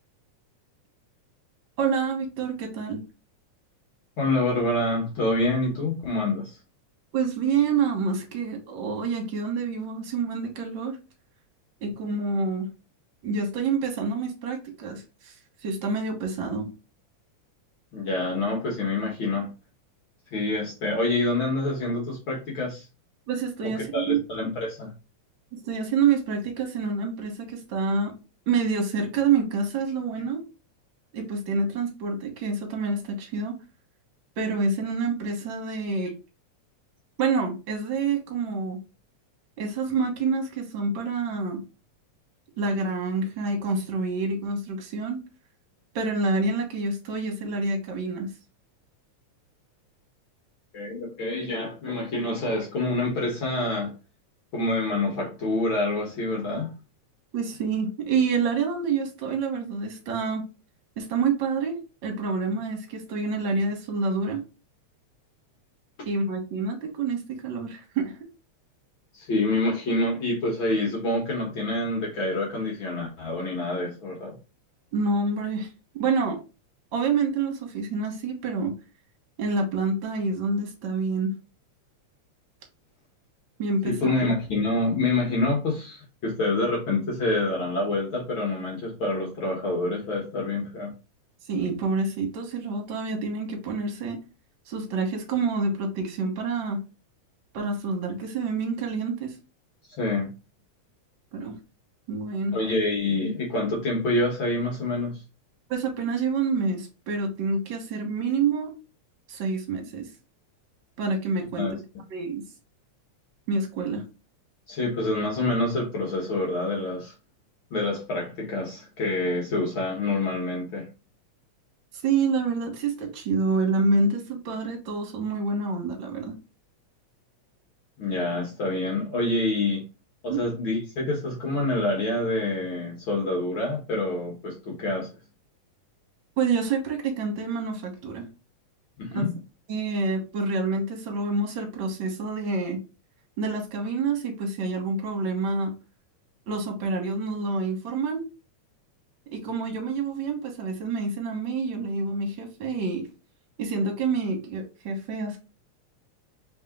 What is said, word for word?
Hola, Víctor, ¿qué tal? Hola Bárbara, ¿todo bien? ¿Y tú? ¿Cómo andas? Pues bien, nada más que hoy aquí donde vivo hace un buen de calor y como ya estoy empezando mis prácticas, sí está medio pesado. Ya, no, pues sí me imagino. Sí, este, oye, ¿y dónde andas haciendo tus prácticas? Pues estoy ¿O qué tal haciendo, está la empresa? estoy haciendo mis prácticas en una empresa que está medio cerca de mi casa, es lo bueno, y pues tiene transporte, que eso también está chido, pero es en una empresa de, bueno, es de como esas máquinas que son para la granja y construir y construcción, pero en la área en la que yo estoy es el área de cabinas. Ok, ok, ya, me imagino, o sea, es como una empresa como de manufactura, algo así, ¿verdad? Pues sí, y el área donde yo estoy, la verdad, está, está muy padre. El problema es que estoy en el área de soldadura. Imagínate con este calor. Sí, me imagino. Y pues ahí supongo que no tienen de que aire acondicionado ni nada de eso, ¿verdad? No, hombre. Bueno, obviamente en las oficinas sí, pero en la planta ahí es donde está bien, bien Sí, pues me pesado. imagino, me imagino pues que ustedes de repente se darán la vuelta, pero no manches, para los trabajadores ha de estar bien feo. Sí, pobrecitos, y luego todavía tienen que ponerse sus trajes como de protección para, para soldar que se ven bien calientes. Sí. Pero bueno, Oye, ¿y, y cuánto tiempo llevas ahí más o menos? pues apenas llevo un mes, pero tengo que hacer mínimo seis meses para que me Ah, cuenten es- mi, mi escuela. Sí, pues es más o menos el proceso, ¿verdad? De las, de las prácticas que se usan normalmente. Sí, la verdad sí está chido, el ambiente está padre, todos son muy buena onda, la verdad. Ya, está bien. Oye, y, o sea, dice que estás como en el área de soldadura, pero pues ¿tú qué haces? Pues yo soy practicante de manufactura, Ujú. así que pues realmente solo vemos el proceso de, de las cabinas y pues si hay algún problema los operarios nos lo informan. Y como yo me llevo bien, pues a veces me dicen a mí, yo le digo a mi jefe y, y siento que mi je- jefe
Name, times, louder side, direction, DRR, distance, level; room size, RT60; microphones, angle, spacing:
voice 1, 1.8-3.0 7.1-11.0 11.8-12.7 13.2-15.3 15.6-16.7 23.3-24.2 25.5-28.1 28.5-30.4 31.1-33.6 34.4-36.1 37.2-38.8 39.6-41.6 42.6-45.2 46.0-48.3 57.3-60.4 61.0-64.4 66.1-68.1 74.9-75.7 75.9-76.4 76.9-78.7 79.4-81.3 83.6-84.3 91.5-94.2 94.7-96.8 97.5-99.3 101.3-101.6 102.1-102.6 105.7-108.7 109.3-110.1 111.0-111.7 112.1-112.4 113.5-114.0 122.0-126.4 130.3-130.4 136.4-138.3 139.1-139.3 139.7-142.8 143.4-145.7 146.5-148.3 149.3-153.1 153.6-155.4, right 4 dB, 50° right, 2 dB, 1.7 m, -27 dB
voice 2, 4.2-6.6 17.9-19.5 20.3-22.8 23.7-24.9 50.7-53.9 54.5-56.7 69.1-74.3 83.8-90.9 100.0-100.3 102.5-105.2 111.6-111.8 114.7-117.1 117.7-120.9 128.0-129.8 130.2-135.1 139.0-139.3, left 2 dB, 60° left, -2 dB, 1.4 m, -27 dB
3.9 x 3.6 x 3.6 m, 0.31 s
omnidirectional pair, 3.3 m